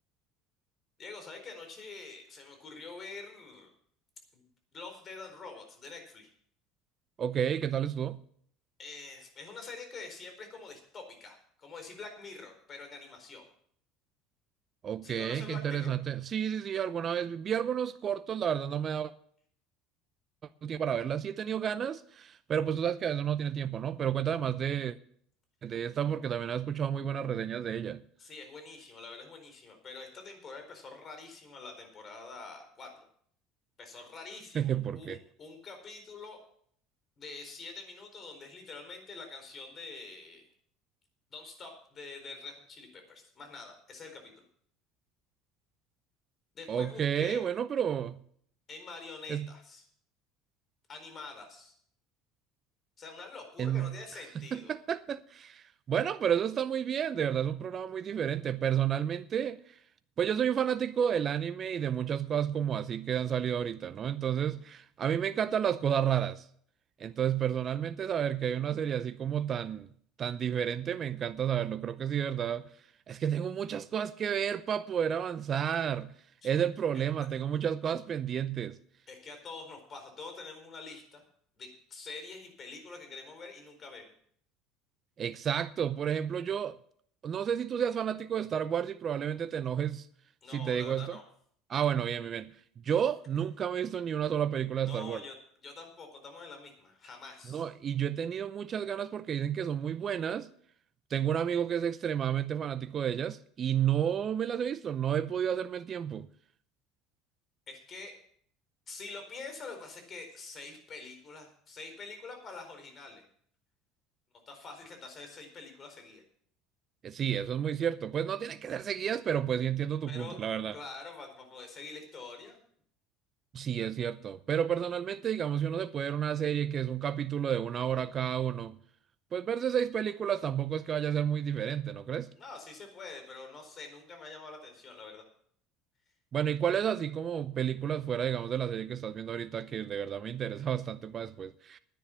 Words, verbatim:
Diego, ¿sabes que anoche se me ocurrió ver Love, Dead and Robots de Netflix? Ok, ¿qué tal estuvo? Es, es una serie que siempre es como distópica, como decir Black Mirror, pero en animación. Ok, ¿Sí conoces qué Black Mirror? interesante. Sí, sí, sí, alguna vez vi algunos cortos, la verdad no me he dado tiempo para verlas. Sí he tenido ganas, pero pues tú sabes que a veces uno no tiene tiempo, ¿no? Pero cuéntame más de, de esta porque también he escuchado muy buenas reseñas de ella. Sí, es buenísima, la verdad es buenísima. Pero esta temporada empezó rarísima, la temporada cuatro. Empezó rarísimo. ¿Por Un, qué? un capítulo de siete minutos donde es literalmente la canción de Don't Stop de, de Red Hot Chili Peppers. Más nada, ese es el capítulo. Después Ok, busqué bueno, pero en es- marionetas, animadas. O sea, una locura que no en- tiene sentido. bueno, pero eso está muy bien, de verdad es un programa muy diferente. Personalmente, pues yo soy un fanático del anime y de muchas cosas como así que han salido ahorita, ¿no? Entonces, a mí me encantan las cosas raras. Entonces, personalmente, saber que hay una serie así como tan, tan diferente, me encanta saberlo. Creo que sí, de verdad. Es que tengo muchas cosas que ver para poder avanzar. Es el problema, tengo muchas cosas pendientes. Es que a todos nos pasa, todos tenemos una lista de series y películas que queremos ver y nunca vemos. Exacto. Por ejemplo, yo no sé si tú seas fanático de Star Wars y probablemente te enojes si te No, la digo verdad no. esto. Ah, bueno, bien, bien, bien. Yo nunca me he visto ni una sola película de Star No, Wars. yo, yo tampoco, estamos en la misma, No, jamás. y yo he tenido muchas ganas porque dicen que son muy buenas. Tengo un amigo que es extremadamente fanático de ellas y no me las he visto, no he podido hacerme el tiempo. Es que, si lo piensas, lo que pasa es que seis películas, seis películas para las originales. No está fácil sentarse a ver seis películas seguidas. Eh, Sí, eso es muy cierto. Pues no tienen que ser seguidas, pero pues sí entiendo tu punto, la Pero, verdad. claro, para, para poder seguir la historia. Sí, es cierto. Pero personalmente, digamos, si uno se puede ver una serie que es un capítulo de una hora cada uno, pues verse seis películas tampoco es que vaya a ser muy diferente, ¿no crees? No, sí se puede, pero no sé, nunca me ha llamado la atención, la verdad. Bueno, ¿y cuáles así como películas fuera, digamos, de la serie que estás viendo ahorita que de verdad me interesa bastante para después?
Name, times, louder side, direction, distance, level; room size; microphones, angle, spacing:
voice 1, 1.0-3.7 4.3-4.4 4.7-6.3 8.8-13.4 15.0-15.9 28.2-32.9 33.8-36.4 37.2-40.4 41.3-44.4 46.5-47.4 48.7-49.8 50.9-51.7 53.0-54.7 76.4-76.5 79.1-81.2 81.6-84.1 90.4-91.2 94.9-95.3 95.6-97.6 107.7-108.2 108.9-113.2 114.5-116.2 120.1-120.4 120.7-122.6 132.4-135.2, left 4 dB, 40° left, 4.3 m, -46 dB
voice 2, 7.2-8.2 14.8-19.1 20.6-24.9 25.6-28.0 34.5-35.2 46.7-48.2 49.3-49.5 53.6-53.9 54.3-59.6 60.2-66.4 67.0-69.9 70.2-72.7 73.1-76.1 76.4-78.8 85.2-86.7 87.2-90.1 90.5-91.2 91.7-92.5 92.8-95.2 97.5-100.5 101.1-106.3 117.0-120.8 123.5-128.8 129.3-132.3 136.3-141.8, right 8 dB, 40° right, 0.6 m, -31 dB
10.0 x 9.8 x 7.1 m
hypercardioid pair, 75°, 0 cm